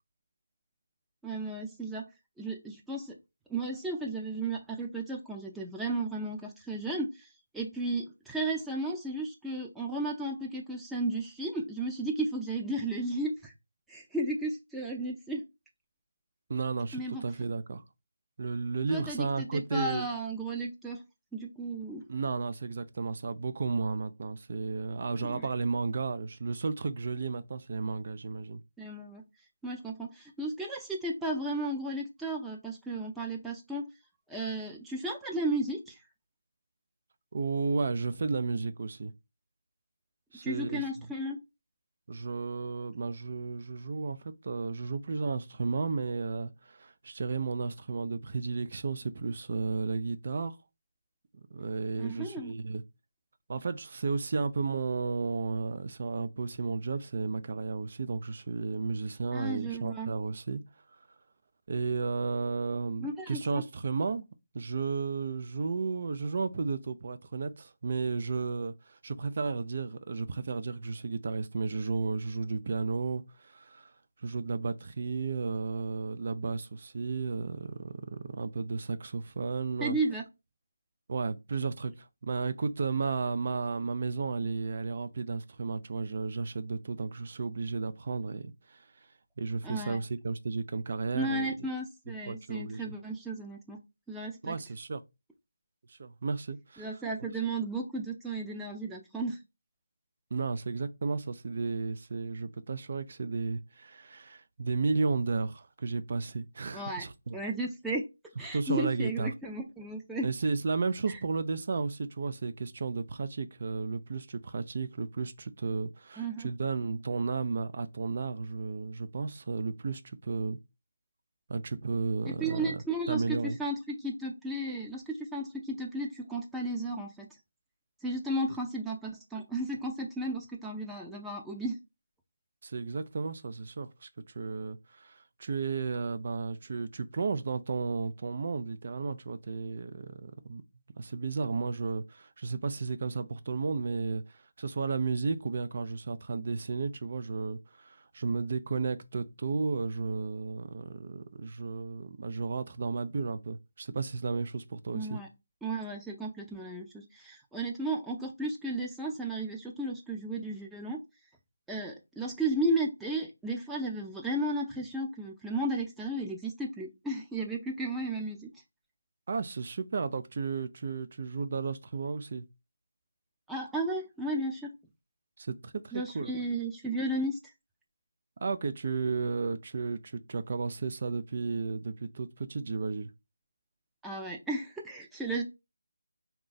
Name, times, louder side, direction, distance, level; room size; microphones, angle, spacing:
voice 1, 1.2-2.0 2.4-3.1 3.5-7.3 7.5-13.5 13.9-15.4 16.9-17.2 18.9-21.0 21.3-22.0 25.1-25.5 28.8-29.2 29.6-33.9 34.3-35.9 40.4-41.4 52.0-52.5 59.3-60.1 63.0-63.6 79.8-80.2 89.6-90.0 91.1-93.8 94.1-94.5 96.8-99.4 106.7-107.0 107.3-108.1 108.4-110.3 116.2-116.5 122.2-127.3 128.0-131.8 154.9-155.3 155.6-161.0 161.7-168.5 173.5-174.7 175.9-177.4 184.0-185.4, right 2 dB, 5° right, 0.6 m, -34 dB
voice 2, 16.5-17.8 18.4-20.1 22.1-28.6 37.3-39.1 40.3-41.1 42.1-50.6 51.5-52.8 53.5-60.6 61.7-64.2 64.5-73.9 74.2-80.0 81.1-88.8 89.4-91.5 92.3-92.9 94.4-95.0 95.9-97.0 100.3-107.4 108.5-109.3 110.2-120.6 121.5-123.6 132.6-134.1 134.3-140.6 141.0-144.2 144.6-155.2 169.3-172.5 175.4-176.3 178.4-183.1, right 4 dB, 45° right, 0.5 m, -33 dB
4.0 x 2.3 x 3.9 m
figure-of-eight pair, 155°, 0 cm